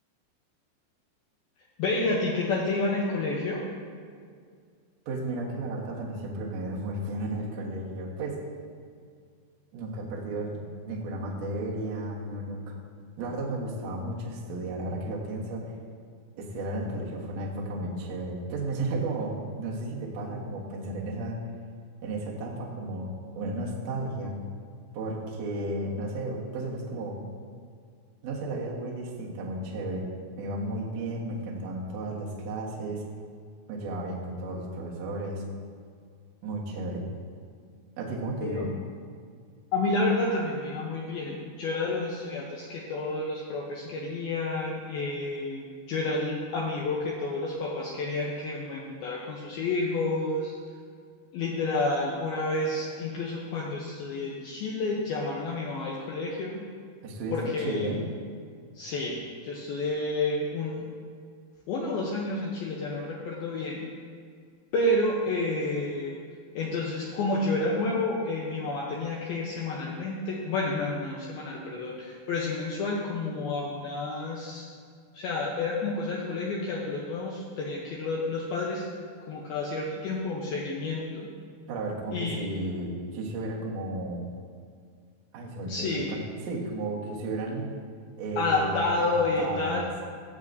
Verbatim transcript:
Ven, ¿a ti qué tal te iba en el colegio? Pues mira que la verdad a mí siempre me ha ido muy bien en el colegio. Pues nunca he perdido el- ninguna materia, no, nunca. La verdad me gustaba mucho estudiar. Ahora que lo pienso, estudiar en el colegio fue una época muy chévere. Pues me llega como, no sé si te pasa, como pensar en esa, en esa etapa como una nostalgia. Porque, no sé, pues uno es como, no sé, la vida es muy distinta, muy chévere. Me iba muy bien, me encantaban todas las clases, me llevaba bien con todos los profesores. Muy chévere. ¿A ti cómo te digo? Eh, a mí la verdad también me iba muy bien. Yo era de los estudiantes que todos los profes querían. Eh, yo era el amigo que todos los papás querían que me juntara con sus hijos. Literal, una vez, incluso cuando estudié en Chile, llamaron a mi mamá al colegio ¿Estudiaste en Chile? porque sí, yo estudié un, uno o dos años en Chile, ya no recuerdo bien. Pero eh, entonces, como yo era nuevo, eh, mi mamá tenía que ir semanalmente, bueno, no, no semanal, perdón, pero sí mensual, como a unas, o sea, era como cosa del colegio que a los nuevos tenían que ir lo- los padres como cada cierto tiempo a un seguimiento. Para ver como que Y si, si se hubieran como... Ay, se volvió brutal. sí, Sí, como que se hubieran eh, adaptado y tal. adaptado.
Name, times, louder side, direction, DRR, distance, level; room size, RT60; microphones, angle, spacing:
voice 1, 1.8-3.6 38.4-38.7 39.7-50.5 51.3-56.6 57.3-57.9 58.8-59.2 59.4-60.9 61.7-63.9 64.7-66.2 66.6-74.7 75.1-78.9 79.3-81.3 82.1-82.5 85.7-86.1 88.4-89.8, left 2 dB, 80° left, -3 dB, 2.2 m, -30 dB
voice 2, 5.0-8.4 9.7-12.8 13.2-15.7 16.4-21.4 22.0-23.1 23.3-24.3 24.9-27.2 28.2-30.1 30.4-33.0 33.7-35.4 36.4-37.0 38.0-38.7 57.0-58.0 81.7-84.2 85.3-87.7 88.2-90.0, right 2 dB, 70° right, -3 dB, 1.6 m, -33 dB
15.0 x 8.0 x 2.7 m, 2.1 s
omnidirectional pair, 5.3 m